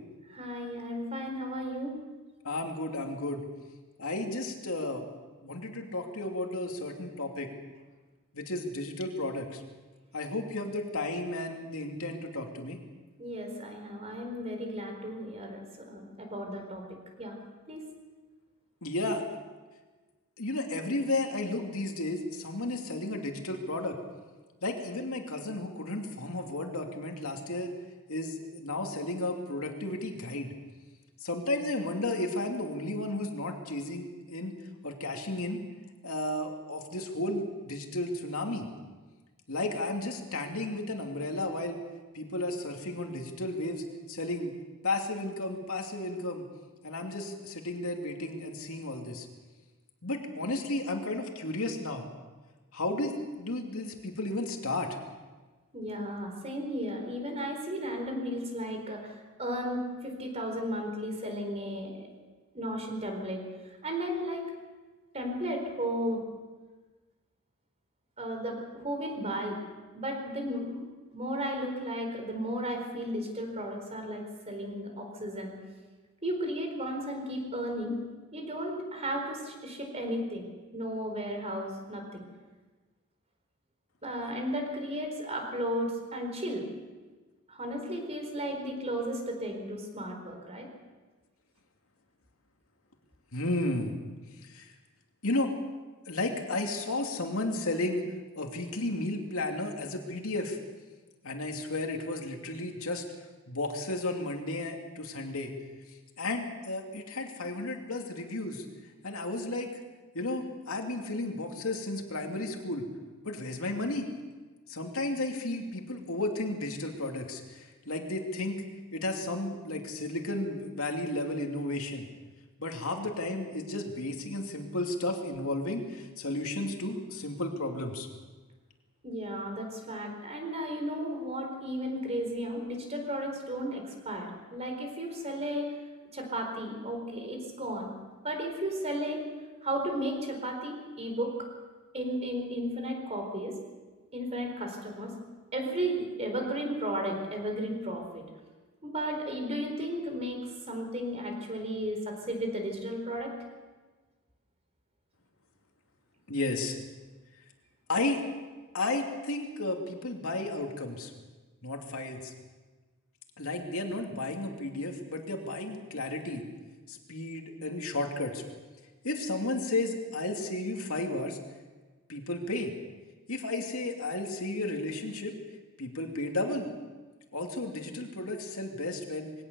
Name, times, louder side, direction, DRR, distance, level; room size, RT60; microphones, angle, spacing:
voice 1, 0.3-2.0 13.2-17.4 17.7-17.8 55.7-59.1 59.4-62.1 62.5-63.4 63.8-64.4 65.1-66.2 68.2-69.6 69.9-70.8 71.1-75.5 76.2-78.0 78.3-82.2 84.0-86.7 87.5-90.7 129.0-135.7 136.1-137.9 138.2-139.2 139.6-141.3 141.9-143.5 144.1-145.1 145.5-148.2 148.8-153.3, equal, 30° right, 3 dB, 4.4 m, -34 dB
voice 2, 2.4-3.4 4.0-5.1 5.4-7.5 8.3-9.6 10.1-12.8 18.8-19.4 20.4-24.0 24.6-27.7 28.1-30.5 31.2-34.5 34.8-35.6 36.0-38.7 39.5-41.8 42.1-44.6 44.8-46.5 46.8-49.3 50.0-52.0 52.7-55.0 93.3-93.9 94.4-94.7 95.2-95.5 96.1-98.0 98.4-100.6 101.2-103.0 103.5-105.5 106.2-108.6 109.0-109.7 110.1-112.9 113.2-114.1 114.7-118.6 118.9-122.1 122.6-128.1 156.3-156.8 157.9-158.2 158.7-161.1 161.6-162.3 163.4-166.4 166.9-168.4 169.0-171.4 172.1-172.7 173.3-175.4 175.8-176.7 177.3-179.3, left 2 dB, 85° left, 2 dB, 2.8 m, -33 dB
22.0 x 17.5 x 7.0 m, 1.3 s
head